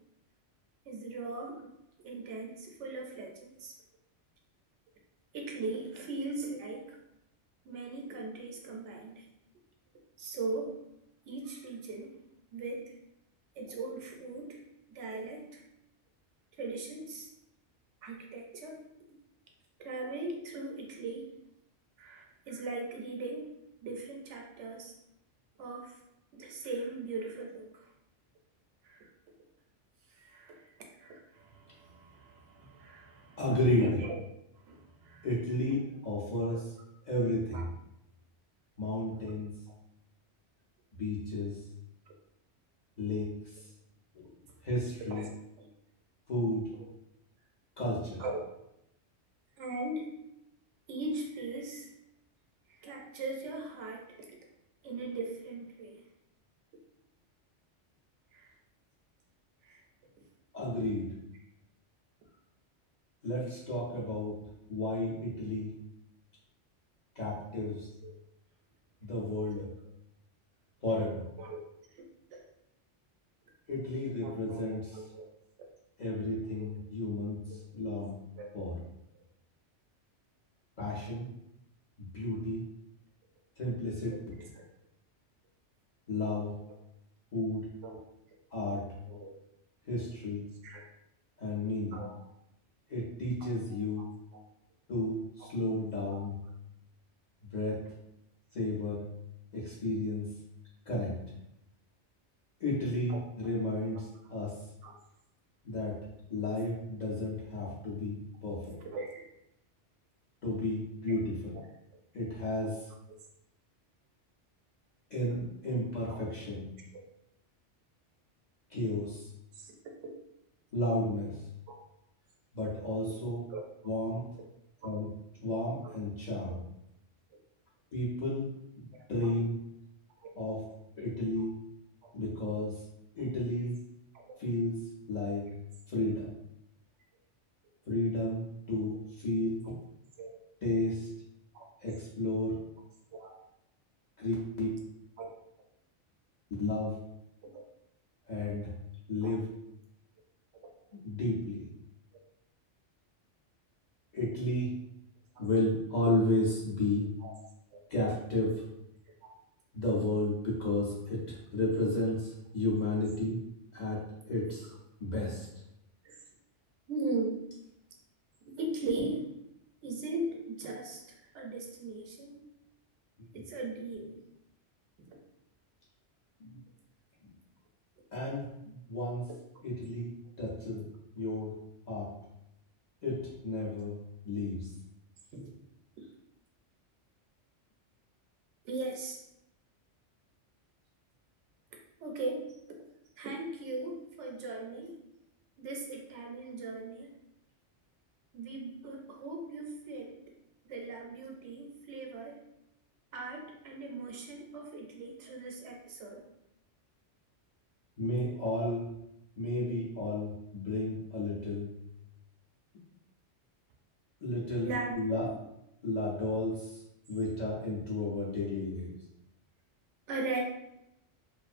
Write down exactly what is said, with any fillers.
is raw, intense, full of legends. Italy feels like many countries combined. So, each region with its own food, dialect, traditions, architecture. Traveling through Italy is like reading different chapters of the same beautiful book. Agreed. Italy offers everything: mountains, beaches, lakes, history, food, culture. And each piece captures your heart in a different way. Agreed. Let's talk about why Italy captives the world forever. Italy represents everything humans long for: passion, beauty, simplicity, love, food, art, history, and meaning. It teaches you to slow down, breath, savor, experience, connect. Italy reminds us that life doesn't have to be perfect to be beautiful. It has an imperfection, chaos, loudness, but also warmth and warmth and charm. People dream of Italy because Italy feels like freedom. Freedom to feel, taste, explore, create, love, and live deeply. Italy will always be captive the world because it represents humanity at its best. Hmm. Italy isn't just a destination, it's a dream. And once Italy touches your heart, it never leaves. Yes. Okay. Thank you for joining this Italian journey. We b- hope you felt the la beauty, flavor, art, and emotion of Italy through this episode. May all, may we all bring a little, little La la, la dolce vita into our daily lives. a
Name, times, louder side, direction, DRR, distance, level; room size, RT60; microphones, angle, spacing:
voice 1, 0.9-1.6 2.0-3.7 5.3-7.0 7.6-9.3 10.2-10.8 11.3-12.2 12.5-12.9 13.6-14.6 14.9-15.6 16.6-17.3 18.0-18.9 19.8-21.3 22.0-23.5 23.8-24.9 25.6-26.0 26.3-27.9 28.8-29.1 30.1-33.4 33.8-34.1 34.6-35.3 35.7-35.8 36.5-36.6 37.5-37.6 45.0-45.3 45.6-45.7 48.2-48.4 49.6-50.1 50.9-51.9 52.7-54.2 54.8-56.0 58.3-58.5 59.6-59.8 68.0-68.2 69.5-69.7 71.4-71.6 71.9-72.0 72.3-72.4 74.2-75.2 76.5-76.7 77.5-77.6 78.4-78.5 87.8-88.0 89.1-89.3 90.6-90.8 91.9-92.1 93.4-93.5 95.4-95.5 96.1-96.2 103.1-103.2 104.3-104.4 104.8-104.9 108.8-109.2 111.1-111.2 112.6-112.7 115.7-115.8 116.1-116.2 116.9-117.0 119.6-119.7 120.0-120.1 121.7-121.8 123.5-123.7 129.2-129.3 130.2-130.3 131.4-131.5 132.0-132.1 134.1-134.4 140.2-140.4 141.5-141.7 143.1-143.4 145.2-145.3 147.5-147.6 149.2-149.3 155.4-155.5 157.2-157.3 157.7-157.8 159.2-159.3 166.0-166.2 166.9-167.4 168.4-169.3 169.8-172.5 173.3-174.2 185.3-185.5 188.6-189.2 192.0-192.6 193.2-194.9 195.6-197.1 198.3-200.2 200.6-202.4 203.1-206.2 214.6-215.4 220.1-220.4, right 3 dB, 80° right, 1 dB, 0.9 m, -39 dB
voice 2, 33.4-34.0 35.2-36.7 37.0-37.6 38.8-39.5 40.9-41.6 43.0-43.6 44.6-45.3 46.3-46.7 47.8-48.2 60.5-61.1 63.2-64.4 64.7-65.7 67.2-67.9 69.0-69.6 70.8-71.2 73.7-75.0 76.0-77.4 77.7-78.2 78.5-78.7 80.8-81.3 82.0-82.6 83.6-84.1 86.1-86.5 87.3-87.7 88.5-88.9 89.9-90.5 91.4-92.0 92.9-94.1 94.9-96.4 97.5-97.8 98.5-99.0 99.5-100.3 100.9-101.2 102.6-104.5 105.6-106.0 106.3-108.8 110.4-111.6 112.1-112.8 115.1-116.7 118.7-119.3 120.7-121.4 122.5-123.4 123.8-124.2 124.8-125.1 125.4-126.6 127.9-128.5 128.8-129.5 130.3-130.6 131.0-131.5 132.1-132.8 133.1-133.7 134.4-134.7 135.1-135.5 135.9-136.3 137.8-139.8 140.6-141.1 141.8-142.6 144.2-144.7 146.6-147.0 148.3-148.7 149.1-149.5 150.9-151.7 154.1-154.7 155.4-157.1 157.9-158.6 159.7-163.4 163.7-164.7 165.0-165.5 173.3-173.4 176.4-176.6 178.1-179.2 179.6-180.9 181.1-181.6 181.9-182.1 183.0-184.0 184.2-184.7 208.0-208.9 209.4-211.7 214.2-215.3 215.8-216.8 217.1-218.9, left 1 dB, 45° left, -5 dB, 0.6 m, -32 dB
2.5 x 2.3 x 2.4 m, 0.82 s
omnidirectional pair, 1.2 m